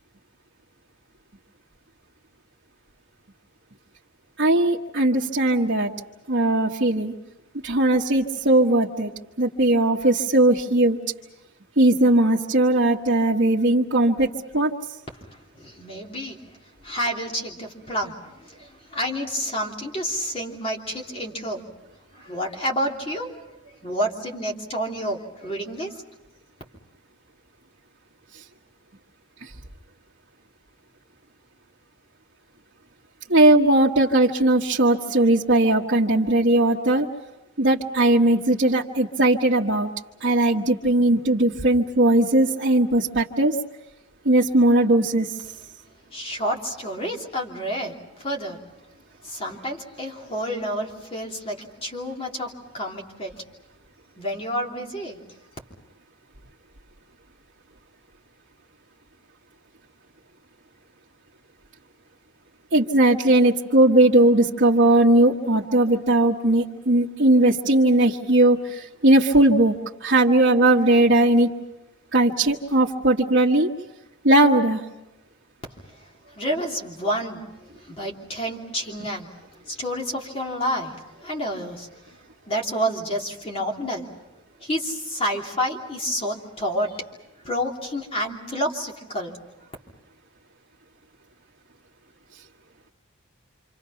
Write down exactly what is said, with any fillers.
I understand that uh, feeling, but honestly, it's so worth it. The payoff is so huge. He's the master at uh, waving complex plots. Maybe I will check the plum. I need something to sink my teeth into. What about you? What's the next on your reading list? I have got a collection of short stories by a contemporary author that I am excited, excited about. I like dipping into different voices and perspectives in a smaller doses. Short stories are great. Further, sometimes a whole novel feels like too much of commitment when you are busy. Exactly, and it's good way to discover new author without ne- n- investing in a hu- in a full book. Have you ever read uh, any collection of particularly loved? There is one by Ten Chingan, Stories of Your Life, and others. That was just phenomenal. His sci fi is so thought provoking and philosophical.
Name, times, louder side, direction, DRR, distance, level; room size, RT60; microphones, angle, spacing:
voice 1, 4.4-5.9 6.3-7.1 7.6-9.1 9.4-11.0 11.8-14.3 14.5-14.7 33.3-37.1 37.6-39.9 40.2-43.5 44.2-45.3 62.7-69.7 70.0-71.5 72.1-73.7 74.2-74.8, right 1 dB, 60° right, -5 dB, 1.4 m, -18 dB
voice 2, 15.1-16.4 16.8-21.7 22.1-26.0 46.1-48.6 49.2-53.4 54.2-55.2 75.7-79.3 79.6-82.0 82.5-84.1 84.6-87.0 87.4-89.4, equal, 30° left, 0 dB, 3.2 m, -29 dB
27.5 x 27.5 x 5.8 m, 0.97 s
head